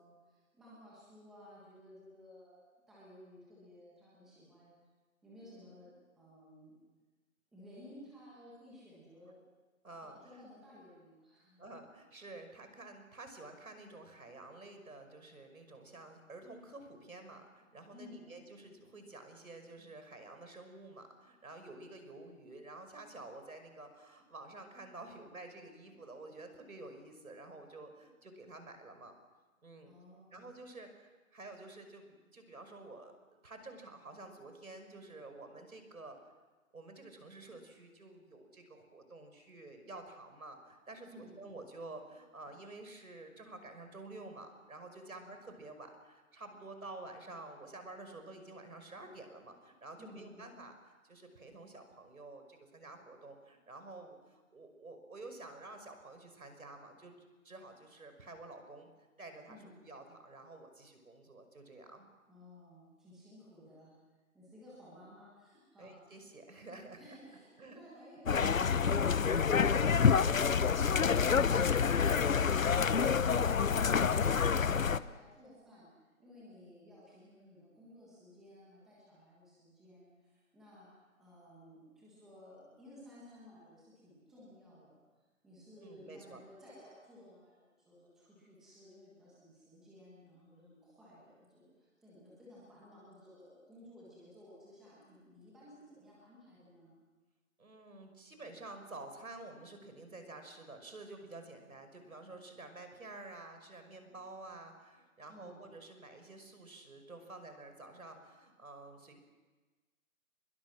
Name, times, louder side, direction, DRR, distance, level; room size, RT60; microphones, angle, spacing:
voice 1, 0.0-4.7 5.2-6.8 7.5-9.4 10.0-11.6 17.9-18.4 29.8-30.5 41.0-41.4 45.1-45.3 49.9-50.5 59.5-59.8 62.3-63.9 64.3-66.2 66.9-75.9 76.2-85.0 85.4-96.9 105.3-105.6, left 1 dB, ahead, -8 dB, 1.5 m, -56 dB
voice 2, 9.8-10.4 11.6-29.2 29.6-29.9 30.3-36.3 36.7-50.7 51.0-57.1 57.4-58.9 59.2-62.1 65.8-67.2 67.6-67.8 85.8-86.4 97.6-109.2, right 2 dB, 85° right, 6 dB, 5.5 m, -50 dB
sound 1, 68.3-75.0, left 6 dB, 70° left, 0.9 m, -27 dB
25.0 x 21.5 x 6.1 m, 1.3 s
hypercardioid pair, 170°, 42 cm